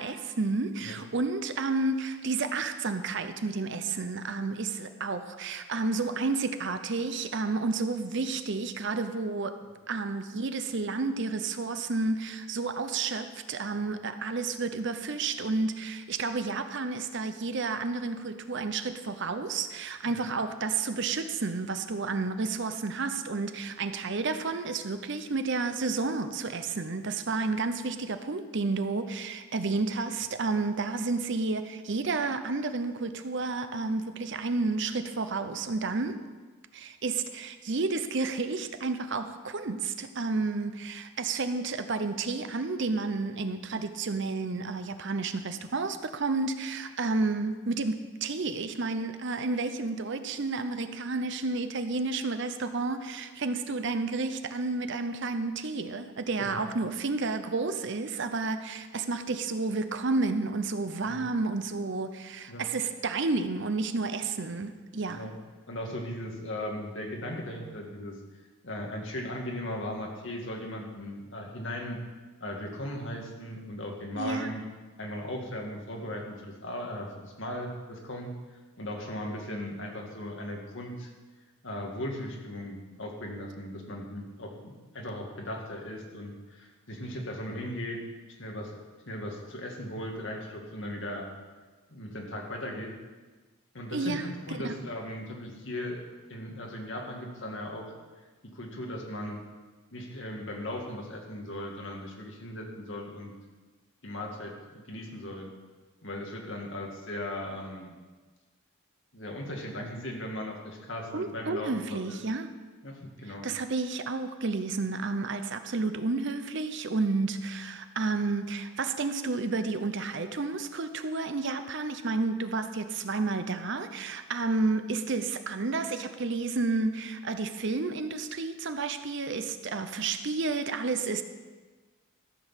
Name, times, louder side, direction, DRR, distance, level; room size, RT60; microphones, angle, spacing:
voice 1, 0.0-9.6 9.9-36.2 36.7-65.3 74.1-74.5 93.9-94.7 111.1-112.5 113.4-131.2, right 3 dB, 55° right, 9 dB, 0.7 m, -31 dB
voice 2, 56.4-56.7 61.0-61.3 62.5-62.7 65.1-65.3 65.7-68.2 68.6-72.0 72.4-74.6 75.0-81.1 81.6-88.0 88.4-88.8 89.1-91.3 91.9-92.9 93.7-96.0 96.3-97.9 98.5-99.4 99.9-103.3 104.0-105.5 106.0-108.0 109.1-112.2 112.8-113.4, left 1 dB, 60° left, 1 dB, 2.0 m, -38 dB
14.0 x 6.2 x 7.3 m, 1.3 s
head